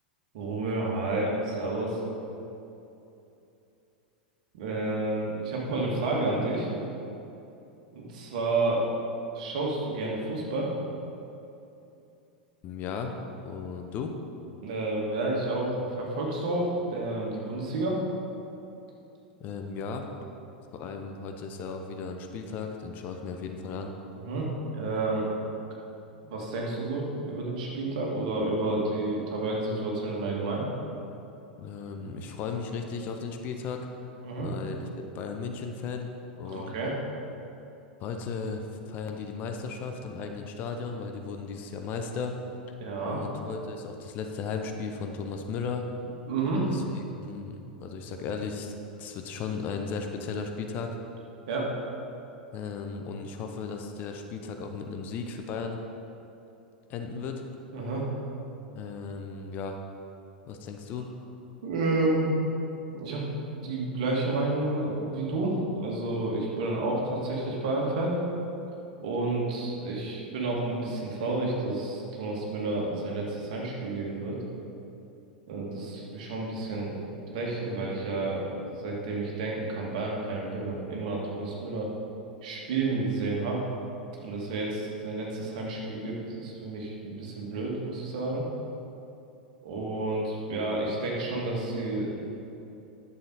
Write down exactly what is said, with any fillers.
Romeo, hi, Servus. Ähm, ich habe mal eine Frage an dich. Und zwar, schaust du gerne Fußball? Ja, und du? Ähm, ja, ich auch. Verfolgst du auch ähm, die Bundesliga? Ähm, ja, vor allem heute ist ja auch wieder ein Spieltag, den schaue ich mir auf jeden Fall an. Mhm. Ähm, was denkst du so über den Spieltag oder über die Tabellensituation im Allgemeinen? Ähm, ich freue mich richtig auf den Spieltag, Mhm. weil ich bin Bayern München-Fan und Okay. heute feiern die die Meisterschaft im eigenen Stadion, weil die wurden dieses Jahr Meister. Ja. Und heute ist auch das letzte Heimspiel von Thomas Müller. Mhm. Deswegen, also ich sag ehrlich, es wird schon ein sehr spezieller Spieltag. Ja. Ähm, und ich hoffe, dass der Spieltag auch mit einem Sieg für Bayern enden wird. Mhm. Ähm, ja, was denkst du? Ähm, ich habe die gleiche Meinung wie du. Also ich bin auch tatsächlich Bayern-Fan. Und ich bin auch ein bisschen traurig, dass Thomas Müller sein letztes Heimspiel geben wird. Äh, Das tut mich schon ein bisschen brechen, weil ich ja, seitdem ich denken kann, Bayern-Fan bin, immer Thomas Müller spielen gesehen habe. Und dass er jetzt sein letztes Heimspiel gibt, ist für mich ein bisschen blöd, muss ich sagen. Und ja, ich denke schon, dass sie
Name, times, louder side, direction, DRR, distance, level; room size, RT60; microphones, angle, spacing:
voice 1, 0.3-2.0 4.5-6.7 7.9-8.9 9.3-10.7 14.6-18.0 24.2-25.2 26.2-30.7 34.2-34.5 36.4-37.0 42.8-43.2 46.3-46.7 51.5-51.7 57.7-58.1 61.6-62.3 62.9-63.2 63.6-68.2 69.0-74.4 75.5-77.0 77.3-82.0 82.4-83.6 84.2-88.4 89.6-92.2, right 2 dB, 55° right, -3 dB, 2.1 m, -30 dB
voice 2, 12.6-13.2 13.4-14.1 19.4-20.3 20.7-23.9 31.6-33.9 34.4-36.1 36.4-36.7 38.0-42.4 43.0-45.9 46.7-46.8 47.1-48.7 49.0-51.0 52.5-55.8 56.9-57.4 58.7-59.8 60.5-61.1, left 5 dB, 35° left, 4 dB, 0.8 m, -35 dB
11.0 x 6.9 x 4.2 m, 2.8 s
figure-of-eight pair, 90°, 5 cm